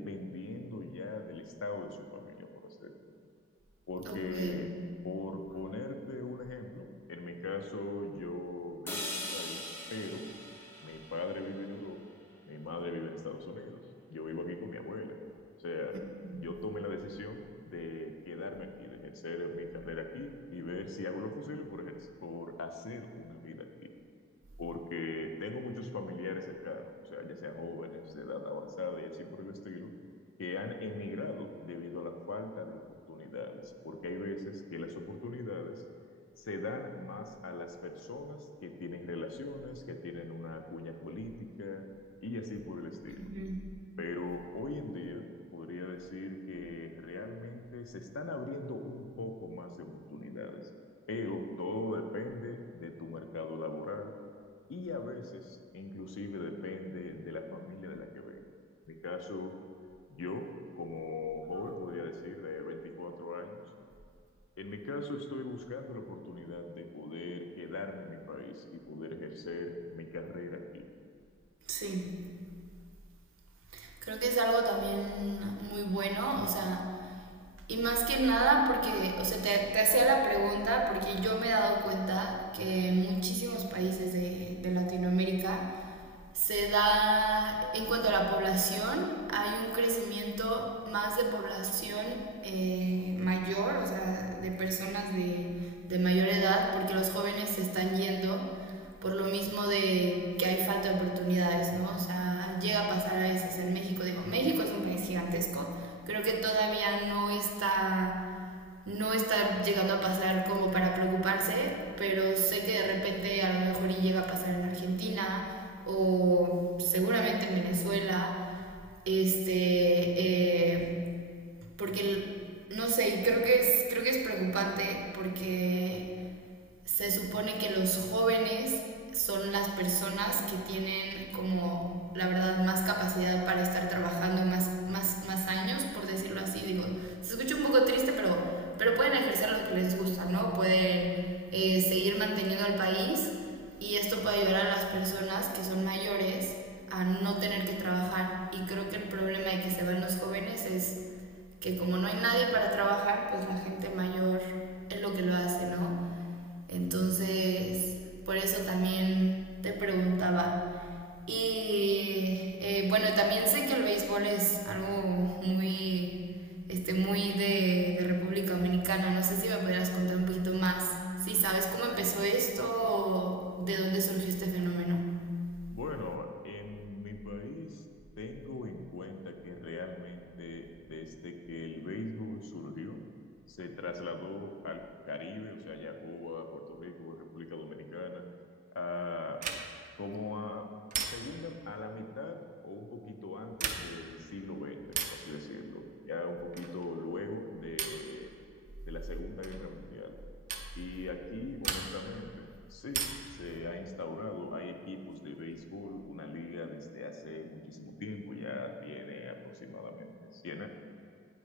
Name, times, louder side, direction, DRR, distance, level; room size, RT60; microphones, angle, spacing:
voice 1, 0.0-2.9 3.9-4.7 5.0-9.6 9.9-10.3 10.8-12.0 12.5-13.8 14.1-15.2 15.6-16.0 16.3-21.9 22.2-23.9 24.6-29.9 30.4-32.8 33.1-35.8 36.4-41.8 42.2-43.3 44.0-45.2 45.5-50.6 51.1-54.1 54.7-58.4 58.9-59.5 60.1-60.5 60.8-63.6 64.6-70.9 175.7-177.8 178.2-183.0 183.5-188.2 188.7-189.4 190.0-190.7 191.0-198.3 198.8-200.1 200.8-210.7, left 3 dB, 75° left, 6 dB, 0.5 m, -40 dB
voice 2, 4.1-4.7 16.3-16.5 43.1-43.6 71.7-72.4 73.7-77.1 77.7-85.9 86.3-98.7 99.0-108.4 108.8-118.6 119.1-121.2 121.8-122.4 122.7-126.1 126.9-128.9 129.1-143.5 143.8-146.5 146.9-151.1 151.6-154.6 154.9-156.3 156.7-157.9 158.3-160.9 161.3-175.4, right 3 dB, 85° right, 4 dB, 0.7 m, -30 dB
sound 1, 8.9-12.9, left 1 dB, 10° left, 0.5 m, -43 dB
sound 2, 189.4-189.9 190.9-191.5 193.5-194.1 194.9-195.3 196.5-196.9 197.8-198.1 199.4-199.6 200.5-200.7 201.6-202.2 202.9-203.4 204.9-205.5, right 6 dB, 40° right, 0.5 m, -37 dB
8.3 x 3.6 x 4.9 m, 2.2 s
head